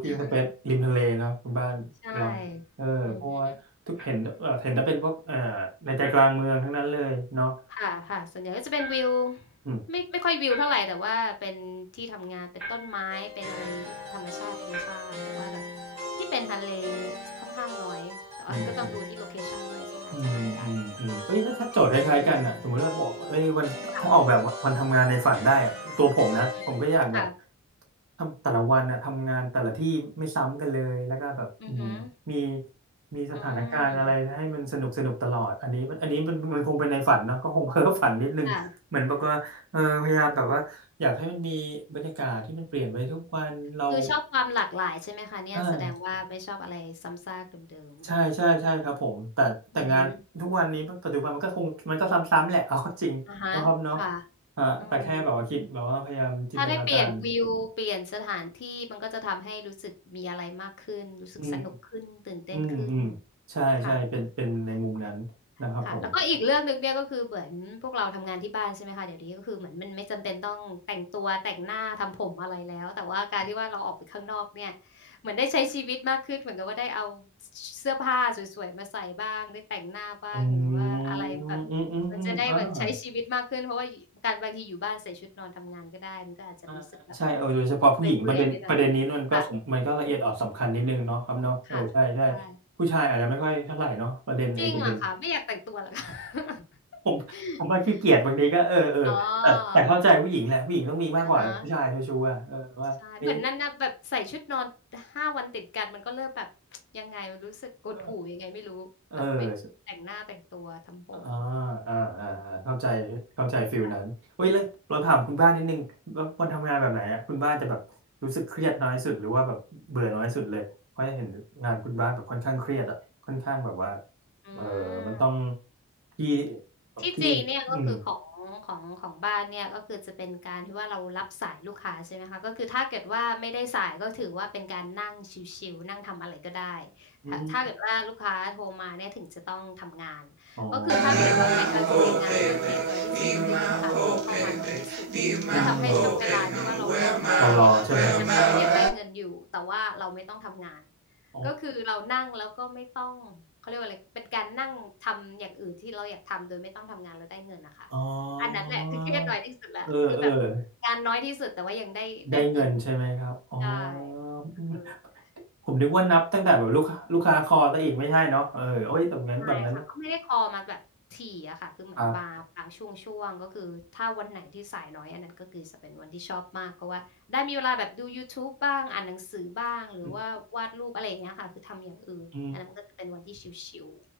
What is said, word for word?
ที่จะเป็นริมทะเลเนาะคุณบ้านใช่เนาะเอออือฮึเพราะว่าทุกเห็นเอ่อเห็นแต่เป็นพวกอ่าในใจกลางเมืองทั้งนั้นเลยเนาะค่ะๆส่วนใหญ่ก็จะเป็นวิวอืมไม่ไม่ค่อยวิวเท่าไรแต่ว่าเป็นที่ทำงานเป็นต้นไม้เป็นอะไรธรรมชาติๆแต่ว่าแบบที่เป็นทะเลค่อนข้างน้อยแต่อืว่าก็ต้องดูที่มโลเคชันด้วยใช่ไหมอืมจะหาได้อืมอืมเฮ้ยแล้วถ้าโจทย์คล้ายๆกันน่ะสมมุติเราบอกเฮ้ยวันต้องออกค่ะแบบววันทำงานในฝันได้อะตัวผมนะผมก็อยากแบบค่ะทำแต่ละวันน่ะทำงานแต่ละที่ไม่ซ้ำกันเลยแล้วก็แบบอือฮึอืมมีมีสอืถานการณ์อะไรมให้มันสนุกๆตลอดอันนี้มันอันนี้มันมันคงเป็นในฝันเนาะก็คงเพ้อฝันนิดหนึ่งค่ะเหมือนแบบว่าเออพยายามแบบว่าอยากให้มันมีบรรยากาศที่มันเปลี่ยนไปทุกวันเราคือชอบความหลากหลายใช่ไหมคะเนี่ยแสดงอา ว่าไม่ชอบอะไรซ้ำซากเดิมใช่ๆใช่ครับผมแต่แต่งานๆอือฮึทุกวันนี้ปัจจุบันมันก็คงมันก็ซ้ำๆแหละเอาเข้าจริงอะฮะนะครับเนาะค่ะครับอืแต่แค่แบบว่าคิดม แบบว่าพยายามจินถ้าได้เปลี่ยนตนาการวิวเปลี่ยนสถานที่มันก็จะทำให้รู้สึกมีอะไรมากขึ้นรู้สึกสอืมนุกขึ้นตื่นเต้อืนขึ้นมๆใช่ๆค่ะเป็นเป็นในมุมนั้นนะครับผมค่ะแล้วก็อีกเรื่องหนึ่งเนี่ยก็คือเหมือนพวกเราทำงานที่บ้านใช่ไหมคะเดี๋ยวนี้ก็คือเหมือนมันไม่จำเป็นต้องแต่งตัวแต่งหน้าทำผมอะไรแล้วแต่ว่าการที่ว่าเราออกไปข้างนอกเนี่ยเหมือนได้ใช้ชีวิตมากขึ้นเหมือนกับว่าได้เอาสเสื้อผ้าสวยๆมาใส่บ้างได้แต่งหน้าบ้าอืงหรือว่าอะไรแบบมอืมันจะได้มๆๆอาเหมือนใช้ชีวิตมากขึ้นเพราะว่าอยู่การบางทีอยู่บ้านใส่ชุดนอนทำงานก็ได้มันก็อาจจะอารู้สึกแบบใช่เออโดยเฉพาะผู้หญิงปเปื่ระเด็นอยๆไปหน่อยประเด็นนี้มันก็ค่ะสำมันก็ละเอียดอ่อนสำคัญนิดหนึ่งเนาะครับเนาะเออค่ะใช่ใช่ๆผู้ชายอาจจะไม่ค่อยเท่าไรเนาะประเด็นจริงเหรไอ้ประเด็น อคะไม่อยากแต่งตัวเหรอคะ ผมผมก็ขี้เกียจบางทีก็เอออ๋ๆแต่แต่อเข้าใจผู้หญิงแหละผู้หญิงต้องมีมากกว่าอะฮะ ผู้ชายเจ้าชู้อะเออว่าใช่เหเฮ้ยมือนนั่นน่ะแบบใส่ชุดนอนห้าวันติดกันมันก็เริ่มแบบยังไงมันรู้สึกหดหู่ยังไงไม่รู้เอแบบไม่รู้สึกอแต่งหน้าแต่งตัวทำผมอาอาๆๆเข้าใจเข้าใจฟีลนั้นค่ะเฮ้ยแล้วเราถามคุณบ้านนิดหนึ่งแล้ววันทำงานแบบไหนอะคุณบ้านจะแบบรู้สึกเครียดน้อยสุดหรือว่าแบบเบื่อน้อยสุดเลยเพราะเห็นงานคุณบ้านแบบค่อนข้างเครียดอะค่อนข้างแบบว่าอืเอ่อมันต้องม ที่แบบที่ที่จริงเนี่ยก็อืมคือของของของบ้านเนี่ยก็คือจะเป็นการที่ว่าเรารับสายลูกค้าใช่ไหมคะก็คือถ้าเกิดว่าไม่ได้สายก็ถือว่าเป็นการนั่งชิลๆนั่งทำอะไรก็ได้อืถ้าถ้าเกิดมว่าลูกค้าโทรมาเนี่ยถึงจะต้องทำงานอ๋ก็คือถ้าเกิดว่าเป็นการคุยงานก็คือ priority ก็คือลูกค้าโทรเข้ามาน้อยที่สุดก็ทำให้ช่วงเวลาที่ว่าเรารอลูกค้าเรารอใช่ไหมมันก็ยังได้เงินอยู่แต่ว่าเราไม่ต้องทำงาน อ๋อก็คือเรานั่งแล้วก็ไม่ต้องเขาเรียกว่าอะไรเป็นการนั่งทำอย่างอื่นที่เราอยากทำโดยไม่ต้องทำงานแล้วได้เงินน่ะค่ะอ๋ออันนั้นแหละคือเครียดน้อยที่สุดแล้วเอคือแบบอๆ งานน้อยที่สุดแต่ว่ายังได้ได้ได้เงินเงินใช่ไหมครับอ๋อใช่อืมเออผมนึกว่านับตั้งแต่แบบลูกค้าลูกค้าคอลซะอีกไม่ใช่เนาะเออโอ๊ยแบบนั้นแบไม่บนั้นค่ะก็ไม่ได้คอลมาแบบถี่อะค่ะคือเหมือนมาครับบางช่วงๆก็คือถ้าวันไหนที่สายน้อยอันนั้นก็คือจะเป็นวันที่ชอบมากเพราะว่าได้มีเวลาแบบดูยูทูบบ้างอ่านหนังสือบ้างหรืออืมว่าวาดรูปอะไรอย่างเงี้ยค่ะคือทำอย่างอื่นอืม อันนั้นก็จะเป็นวันที่ชิลๆ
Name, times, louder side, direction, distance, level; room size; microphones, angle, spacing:
voice 1, 0.0-2.4 2.8-3.5 3.9-7.5 9.7-9.8 18.5-18.7 20.1-27.2 28.2-32.0 32.3-32.6 33.1-38.6 38.9-44.1 45.5-45.9 48.0-53.2 53.5-54.0 54.6-57.2 61.4-61.6 62.5-63.2 63.5-65.3 65.6-66.1 80.3-82.9 86.7-86.8 87.1-92.4 92.8-95.0 97.0-97.2 97.6-99.1 99.4-103.4 107.9-108.1 109.1-109.6 111.1-114.1 114.4-115.8 116.1-117.8 118.2-120.6 121.0-123.0 123.3-124.0 124.6-125.5 126.2-126.6 127.0-127.4 127.7-128.0 137.2-137.5 140.6-141.3 145.5-146.0 147.4-148.2 151.3-151.5 157.9-159.3 159.9-160.6 162.3-165.0 165.6-169.8 172.0-172.1 180.0-180.2 182.3-182.6, right 2 dB, 65° right, 0.8 m, -26 dB
voice 2, 2.0-2.6 3.1-3.6 7.7-9.5 9.9-15.6 16.3-20.7 23.9-24.1 26.3-26.4 27.1-27.3 31.6-32.1 33.3-34.1 38.5-38.7 43.9-48.1 49.7-50.2 53.3-53.7 54.0-54.2 54.8-55.3 56.5-63.2 63.8-64.0 65.8-77.3 77.5-81.6 82.1-86.8 88.0-88.8 89.3-89.5 91.7-91.9 92.3-92.6 94.6-96.6 97.3-97.6 97.9-98.0 99.1-99.9 101.2-101.7 103.0-106.5 106.9-107.6 107.8-108.9 109.1-109.5 109.9-111.4 113.8-113.9 124.4-125.3 127.0-143.1 143.4-145.1 145.5-150.8 151.4-157.9 158.4-160.3 160.8-162.8 163.6-164.2 164.7-164.9 166.0-166.2 169.4-169.7 170.0-170.8 171.1-177.0 177.3-184.0, left 5 dB, 50° left, 0.5 m, -33 dB
sound 1, 2.1-2.5 4.0-4.2 6.0-6.4 8.8-9.3 10.5-11.1 12.6-13.1 14.7-15.2, right 2 dB, 5° right, 0.6 m, -40 dB
sound 2, 13.1-27.0, left 2 dB, 30° right, 1.0 m, -38 dB
sound 3, 140.9-148.9, right 5 dB, 50° right, 0.3 m, -24 dB
3.0 x 2.1 x 2.7 m
head